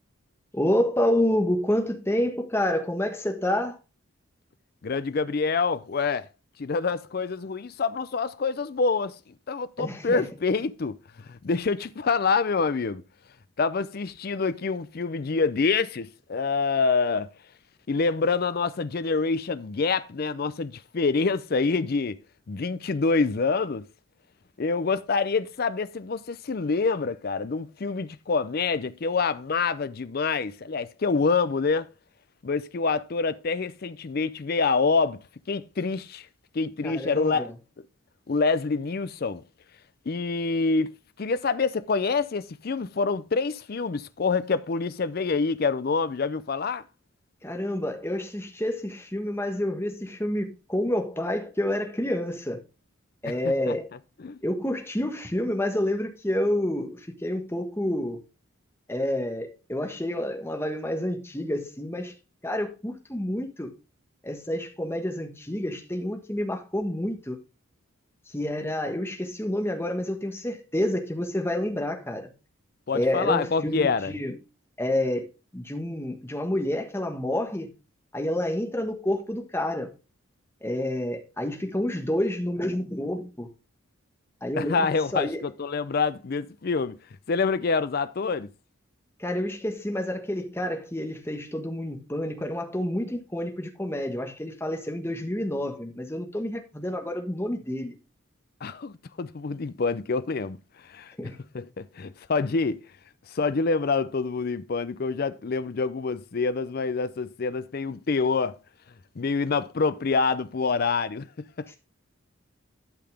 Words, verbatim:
Opa, Hugo, quanto tempo, cara? Como é que você tá? Grande Gabriel, ué, tirando as coisas ruins, sobram só as coisas boas. Então eu tô perfeito. Deixa eu te falar, meu amigo. Tava assistindo aqui um filme dia desses, ah, e lembrando a nossa generation gap, né? A nossa diferença aí de vinte e dois anos. Eu gostaria de saber se você se lembra, cara, de um filme de comédia que eu amava demais. Aliás, que eu amo, né? Mas que o ator até recentemente veio a óbito. Fiquei triste, fiquei triste. Era o, Le- Caramba. o Leslie Nielsen. E queria saber, você conhece esse filme? Foram três filmes. Corra que a polícia vem aí, que era o nome. Já viu falar? Caramba, eu assisti esse filme, mas eu vi esse filme com meu pai porque eu era criança. É, eu curti o filme, mas eu lembro que eu fiquei um pouco. é, eu achei uma vibe mais antiga, assim, mas, cara, eu curto muito essas comédias antigas. Tem uma que me marcou muito, que era. Eu esqueci o nome agora, mas eu tenho certeza que você vai lembrar, cara. É, Pode Era um falar, qual que filme era? de, é, de, um, de uma mulher que ela morre, aí ela entra no corpo do cara. É, aí ficam os dois no mesmo corpo. Aí eu lembro Ah, eu disso acho que eu aí. tô lembrado desse filme. Você lembra quem eram os atores? Cara, eu esqueci, mas era aquele cara que ele fez Todo Mundo em Pânico. Era um ator muito icônico de comédia. Eu acho que ele faleceu em dois mil e nove, mas eu não tô me recordando agora do nome dele. Todo mundo em pânico, eu lembro. Só de, só de lembrar do Todo Mundo em Pânico, eu já lembro de algumas cenas, mas essas cenas têm um teor meio inapropriado pro horário.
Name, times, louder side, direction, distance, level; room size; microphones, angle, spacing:
voice 1, 0.5-3.8 9.8-10.2 36.8-37.5 47.4-52.6 53.2-53.9 54.4-58.2 58.9-62.1 62.4-63.7 64.2-67.4 68.3-72.3 72.9-74.3 74.8-77.7 78.1-79.9 80.6-83.5 84.4-84.9 85.1-85.4 89.2-98.0 101.2-101.4, left 1 dB, 10° left, 1.3 m, -28 dB
voice 2, 4.8-6.3 6.6-9.2 9.5-11.0 11.3-13.0 13.6-17.3 17.9-22.2 22.5-23.9 24.6-31.9 32.4-35.2 35.5-36.3 36.5-37.5 38.3-39.4 40.1-46.8 53.3-53.4 53.7-53.8 54.2-54.4 72.9-74.1 84.6-87.0 87.3-88.5 98.6-100.6 100.8-101.1 101.5-102.8 103.3-108.6 109.2-111.7, left 4 dB, 45° left, 0.4 m, -26 dB
12.5 x 5.7 x 3.4 m
head